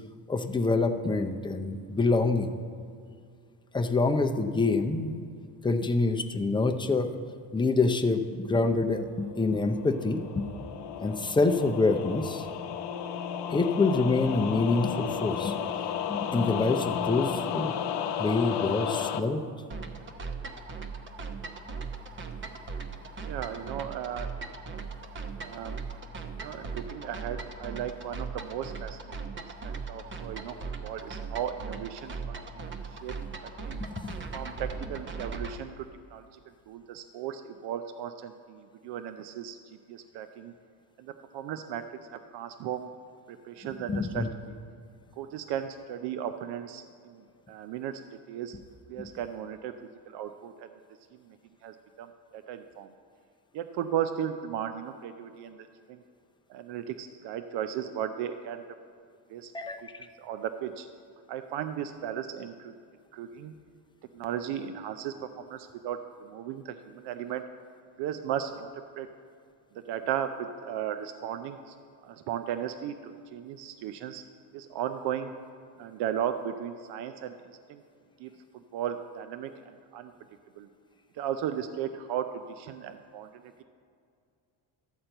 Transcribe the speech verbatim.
of development and belonging. As long as the game continues to nurture leadership grounded in empathy and self awareness, it will remain a meaningful force in the lives of those who play their sport. Yeah, you know, uh, um, you know, looking ahead, I like one of the most fascinating aspects of uh, you know football is how innovation shapes the game. From technical evolution to technological tools, the sports evolves constantly. Video analysis, G P S tracking, and the performance metrics have transformed preparations and the strategy. Coaches can study opponents in uh, minutes details, players can monitor physical output, and the decision making has become data informed. Yet football still demands you know, creativity and the string analytics guide choices what they can replace situations on the pitch. I find this balance intri- intriguing. Technology enhances performance without removing the human element. Players must interpret the data with uh, responding uh, spontaneously to changing situations. This ongoing uh, dialogue between science and instinct keeps football dynamic and unpredictable. It also illustrates how tradition and modernity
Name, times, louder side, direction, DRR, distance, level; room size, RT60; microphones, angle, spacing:
voice 1, 0.3-2.5 3.7-5.1 5.6-7.1 7.5-10.5 11.0-12.5 13.5-15.6 16.1-17.8 18.2-19.4 33.8-34.1 43.9-44.3 49.0-49.1 59.5-59.8, left 3 dB, 10° left, 5 dB, 0.5 m, -26 dB
sound 1, 9.0-19.2, left 8 dB, 75° left, 0.8 m, -33 dB
sound 2, 19.7-35.6, right 4 dB, 30° right, 0.7 m, -39 dB
voice 2, 23.2-24.3 25.4-25.8 26.4-29.1 29.6-30.6 30.8-32.7 33.0-33.1 33.4-33.9 34.3-36.4 36.7-39.6 39.9-40.5 41.0-41.8 42.1-42.9 43.3-44.6 45.2-48.0 48.3-48.6 48.9-50.7 51.2-51.4 51.6-52.9 53.5-56.0 56.5-58.6 59.3-59.5 59.8-60.9 61.3-62.7 63.1-63.5 64.1-67.4 68.0-68.7 69.0-69.1 69.9-71.7 72.0-74.2 74.5-75.3 75.8-77.8 78.2-78.3 78.7-79.5 79.9-80.1 80.6-80.7 81.1-83.6, right 9 dB, 70° right, 8 dB, 0.6 m, -36 dB
12.5 x 4.3 x 7.7 m, 2.3 s
cardioid pair, 125°, 42 cm